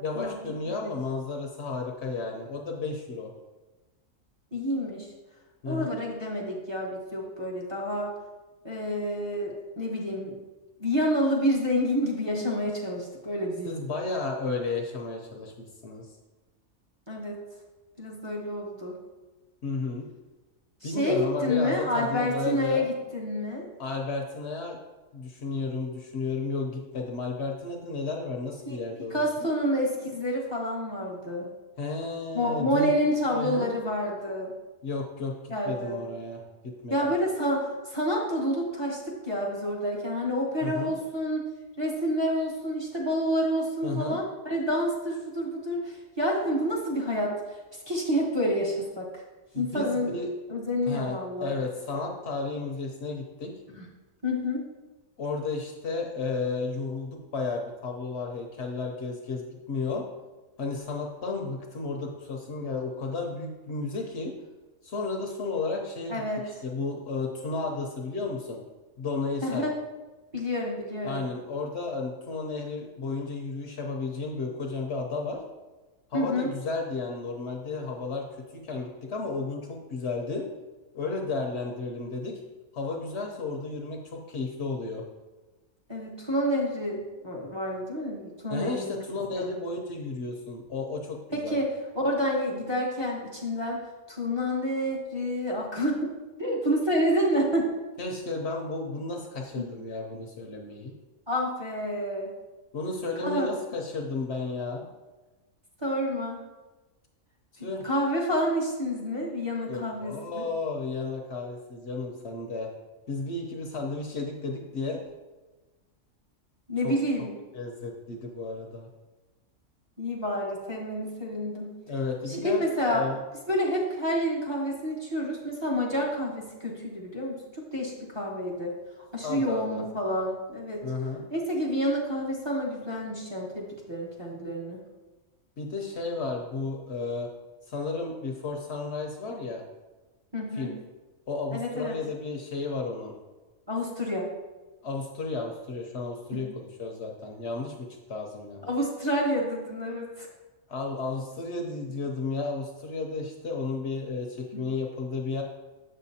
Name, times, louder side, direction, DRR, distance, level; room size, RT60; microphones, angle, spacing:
voice 1, 0.0-3.3 5.6-5.9 13.6-16.1 19.6-20.1 20.8-22.9 23.8-24.8 25.1-29.5 31.8-32.9 33.3-33.7 34.8-37.0 40.6-40.9 43.8-44.2 49.5-50.3 50.9-53.5 55.2-60.1 60.6-64.3 64.8-68.6 69.0-69.7 71.0-75.4 76.1-78.3 78.5-80.5 80.9-82.4 82.7-85.0 88.5-91.6 98.0-100.9 102.7-104.9 107.6-107.8 109.7-112.7 113.1-115.0 116.8-116.9 117.5-118.9 121.9-123.2 129.2-129.8 130.8-131.2 135.6-137.3 137.7-139.6 140.5-140.7 141.3-143.1 144.8-148.6 150.7-155.4, left 3 dB, 60° left, 2 dB, 0.9 m, -33 dB
voice 2, 4.5-5.1 5.7-8.1 8.6-10.4 10.8-13.7 17.1-17.4 18.0-19.0 20.8-23.7 28.7-28.8 29.1-31.5 32.3-34.5 35.5-36.0 36.9-41.4 41.8-47.6 47.9-49.2 49.5-50.1 50.5-51.5 53.7-53.9 54.2-54.6 66.1-66.4 69.4-69.8 70.3-71.2 76.1-76.5 85.9-88.9 89.4-89.5 91.3-91.7 92.0-93.8 94.1-96.1 96.4-97.7 99.6-99.7 101.3-102.3 103.2-103.5 105.8-106.4 107.6-110.4 116.7-117.3 120.0-121.8 122.3-123.0 123.5-128.7 129.1-130.8 131.3-134.8 140.3-140.7 141.5-142.0 143.7-144.3 146.3-146.4 148.6-150.3 154.5-154.6, equal, 20° right, -4 dB, 1.0 m, -29 dB
7.6 x 6.6 x 2.7 m, 1.2 s
omnidirectional pair, 1.4 m